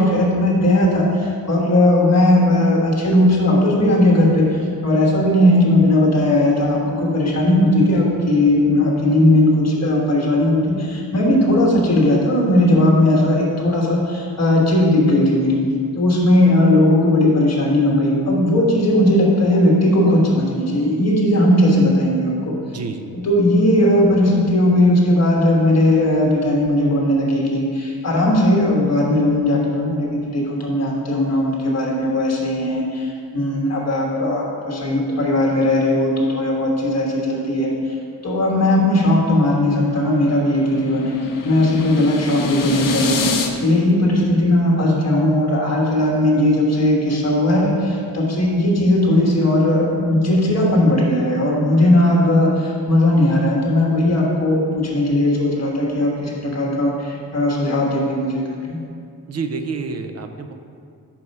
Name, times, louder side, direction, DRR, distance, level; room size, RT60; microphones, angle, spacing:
voice 1, 0.0-15.6 15.9-22.5 23.1-38.0 38.2-41.1 41.4-58.8, left 1 dB, 45° left, -3 dB, 1.3 m, -17 dB
voice 2, 22.7-23.1 59.3-60.5, right 4 dB, 45° right, 7 dB, 0.4 m, -28 dB
sound 1, 39.3-43.5, left 4 dB, 60° left, 0.6 m, -26 dB
5.5 x 4.7 x 5.3 m, 2.3 s
wide cardioid pair, 175°, 37 cm